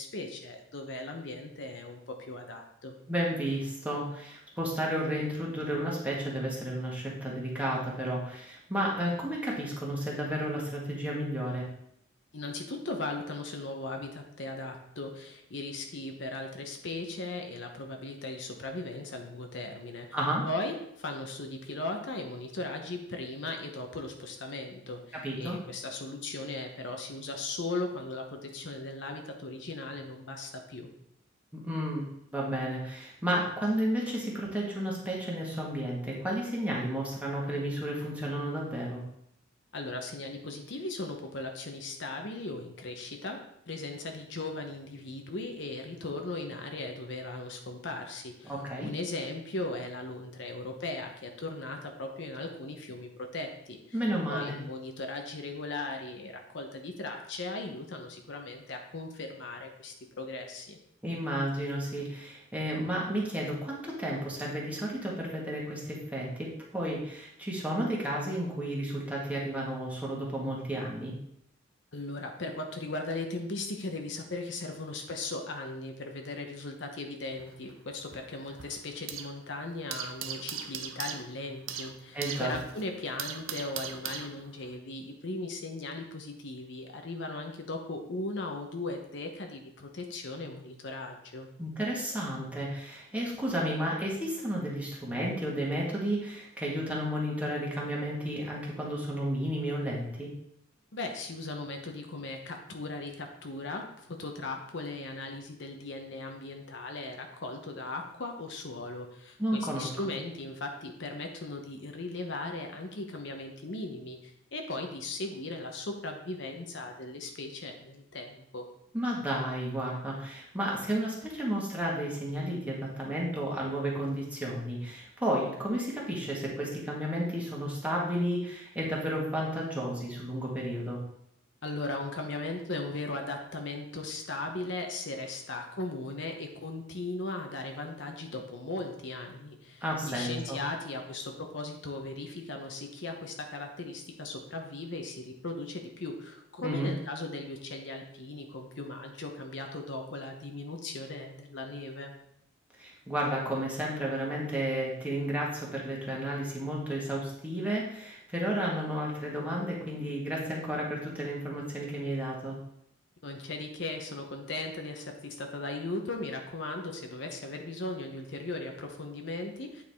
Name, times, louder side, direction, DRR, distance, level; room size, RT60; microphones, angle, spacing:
voice 1, 0.0-3.0 12.3-20.2 20.5-30.9 39.7-43.4 43.7-54.0 54.3-60.8 71.9-91.5 100.9-118.7 131.6-152.1 163.2-169.8, left 2 dB, 65° left, 3 dB, 0.9 m, -38 dB
voice 2, 3.1-11.7 20.1-20.5 25.1-25.6 31.5-39.0 48.4-48.9 53.9-54.6 61.0-71.1 82.1-82.6 91.6-100.3 109.4-109.9 118.9-131.0 139.8-140.6 146.6-146.9 152.8-162.6, equal, 10° right, -4 dB, 1.6 m, -32 dB
sound 1, 77.3-79.4 79.7-84.7, right 8 dB, 85° right, 0.6 m, -40 dB
8.5 x 4.8 x 3.5 m, 0.76 s
head